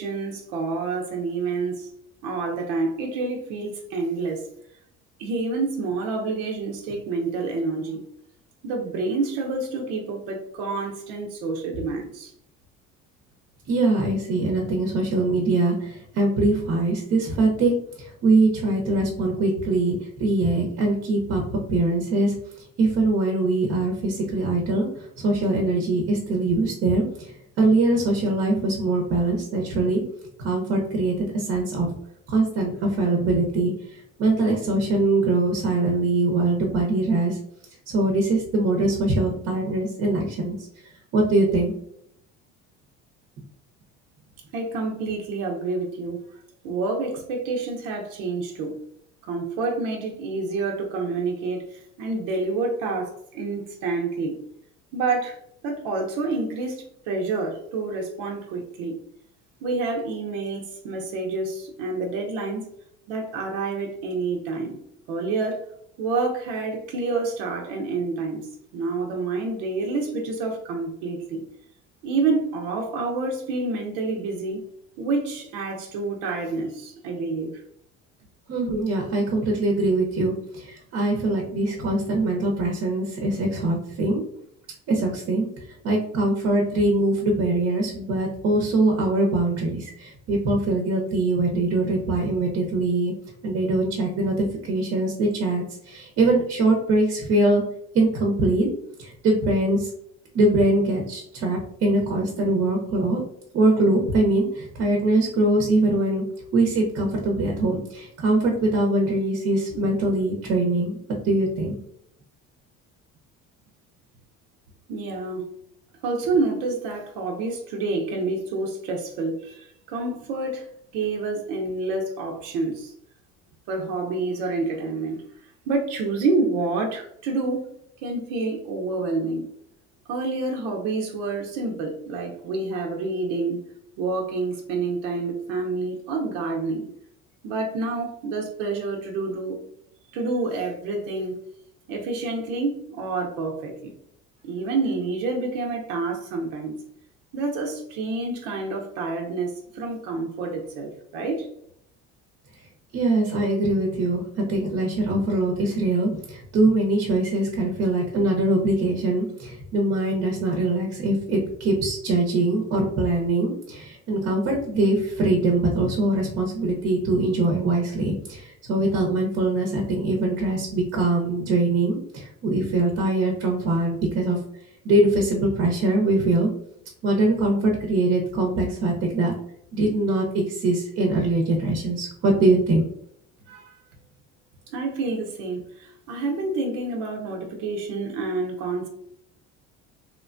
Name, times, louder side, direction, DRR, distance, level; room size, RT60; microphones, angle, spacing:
voice 1, 0.0-1.9 2.2-4.5 5.2-8.0 8.6-12.3 44.5-46.2 46.6-48.7 49.2-54.4 54.9-55.4 55.6-58.9 59.6-62.6 63.1-64.8 65.1-65.6 66.0-68.5 68.7-71.4 72.0-74.6 75.0-77.6 114.9-115.4 116.0-120.7 120.9-122.9 123.7-125.2 125.7-127.7 128.0-129.4 130.1-133.6 134.0-136.9 137.4-139.6 140.1-141.4 141.9-143.9 144.4-146.8 147.3-151.5 183.5-183.8 184.7-188.9, right 3 dB, 90° right, 0 dB, 0.6 m, -28 dB
voice 2, 13.7-17.7 18.0-21.4 21.7-22.3 22.8-30.0 30.4-31.9 32.3-37.4 37.9-40.6 41.1-41.7 78.5-84.2 84.9-93.1 93.4-97.6 97.9-98.7 99.0-99.9 100.3-103.2 103.5-106.2 106.5-111.8 152.9-174.4 174.8-176.5 177.0-179.3 179.7-182.9, right 2 dB, 50° right, 0 dB, 0.7 m, -22 dB
3.1 x 2.2 x 2.5 m, 0.71 s
cardioid pair, 130°, 30 cm